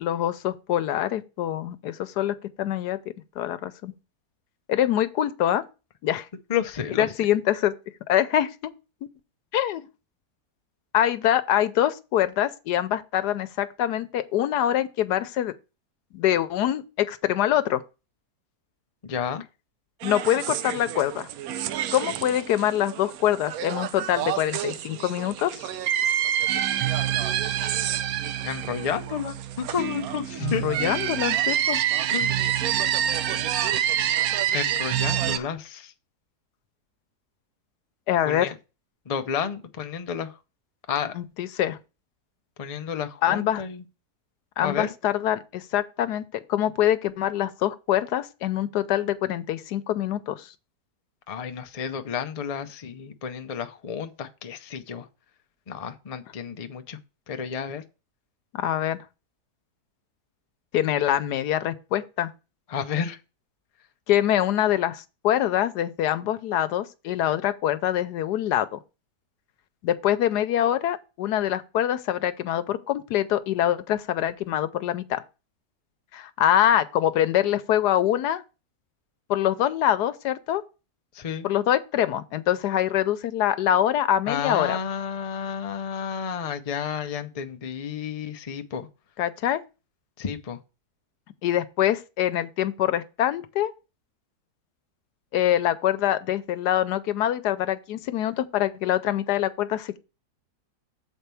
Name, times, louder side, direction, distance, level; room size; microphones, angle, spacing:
voice 1, 0.0-3.0 3.4-3.9 4.7-5.6 6.0-6.3 7.0-7.7 8.1-8.7 9.5-9.9 10.9-15.5 16.1-17.8 20.0-21.3 21.9-25.7 30.4-31.8 35.3-35.5 38.1-38.5 41.1-41.8 43.2-43.6 44.6-46.2 46.5-50.5 58.5-59.0 60.7-62.3 64.1-68.8 69.8-75.2 76.1-78.4 79.3-80.6 81.4-84.8 89.2-89.6 91.4-93.7 95.3-100.0, left 11 dB, 90° left, 1.3 m, -24 dB
voice 2, 6.5-7.1 19.0-19.4 28.4-30.7 32.1-32.4 34.5-35.9 38.2-38.6 39.1-40.4 40.9-41.1 42.6-43.8 44.6-44.9 51.3-55.1 55.7-57.0 57.3-57.8 62.7-63.2 81.1-81.5 84.3-88.9 90.2-90.6, left 7 dB, 60° left, 0.3 m, -31 dB
Man plays a song on a leaf from a nearby bush, 20.0-35.4, right 10 dB, 70° right, 1.0 m, -27 dB
7.1 x 4.5 x 6.9 m
omnidirectional pair, 1.7 m